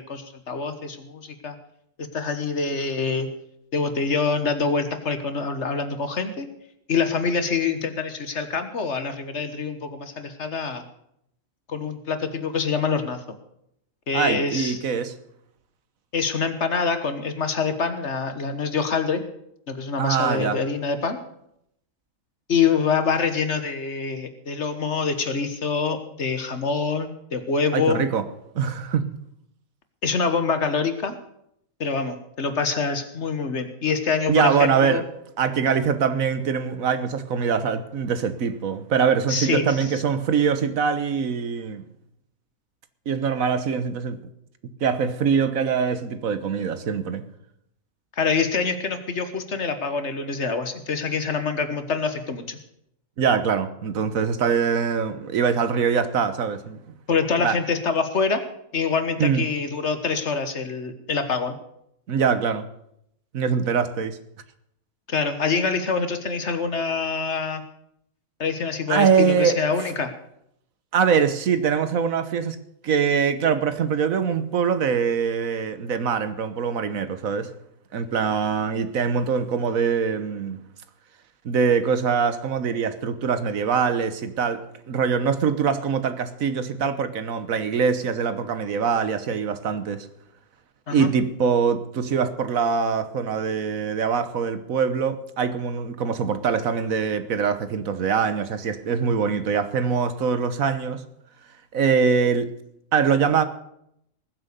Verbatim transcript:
con sus altavoces, su música, estás allí de, de botellón dando vueltas por ahí con, hablando con gente, y las familias intentan irse al campo o a la ribera del río un poco más alejada con un plato típico que se llama el hornazo. Que Ay, es, ¿y qué es? Es una empanada, con es masa de pan, la, la, no es de hojaldre, sino que es una masa ah, de, de harina de pan, y va, va relleno de, de lomo, de chorizo, de jamón, de huevo. ¡Ay, qué rico! Es una bomba calórica, pero vamos, te lo pasas muy muy bien. Y este año, ya, por bueno, ejemplo, a ver, aquí en Galicia también tiene, hay muchas comidas de ese tipo, pero a ver, son sitios sí. también que son fríos y tal, y, y es normal así en sitios que hace frío que haya ese tipo de comida siempre. Claro, y este año es que nos pilló justo en el apagón, el lunes de aguas, entonces aquí en Salamanca como tal no afectó mucho. Ya, claro, entonces está, eh, ibais al río y ya está, ¿sabes? Porque toda la nah. gente estaba afuera, e igualmente mm. aquí duró tres horas el, el apagón. Ya, claro, ni os enterasteis. Claro, ¿allí en Galicia vosotros tenéis alguna tradición así por el eh... estilo que sea única? A ver, sí, tenemos algunas fiestas que, claro, por ejemplo, yo vivo en un pueblo de, de mar, en plan, un pueblo marinero, ¿sabes? En plan, y tiene un montón como de, de cosas, ¿cómo diría? Estructuras medievales y tal. Rollo, no estructuras como tal castillos y tal, porque no, en plan iglesias de la época medieval y así hay bastantes. Ajá. Y tipo, tú si vas por la zona de, de abajo del pueblo, hay como, como soportales también de piedra de hace cientos de años, y así es, es muy bonito. Y hacemos todos los años, eh, a ver, lo llama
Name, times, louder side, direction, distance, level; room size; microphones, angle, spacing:
voice 1, 0.0-1.6 2.0-3.3 3.7-6.5 6.9-10.8 11.7-13.2 14.1-14.8 16.1-19.2 19.7-21.2 22.5-28.1 30.0-31.2 31.8-35.0 39.3-39.8 48.2-52.6 57.1-58.4 58.7-61.6 65.1-67.6 68.4-70.1 90.9-91.1, left 5 dB, 60° left, 1.6 m, -25 dB
voice 2, 14.1-15.1 20.0-20.6 27.7-28.2 28.5-29.1 34.3-35.0 35.4-41.8 43.1-44.2 44.8-47.2 53.2-56.8 57.4-57.6 59.2-59.4 62.1-62.7 63.3-64.2 68.9-69.6 70.9-72.6 72.8-77.5 77.9-80.6 81.4-90.1 90.9-101.0 101.7-102.5 102.9-103.4, right 6 dB, 80° right, 1.5 m, -23 dB
20.0 x 7.8 x 6.8 m
omnidirectional pair, 1.4 m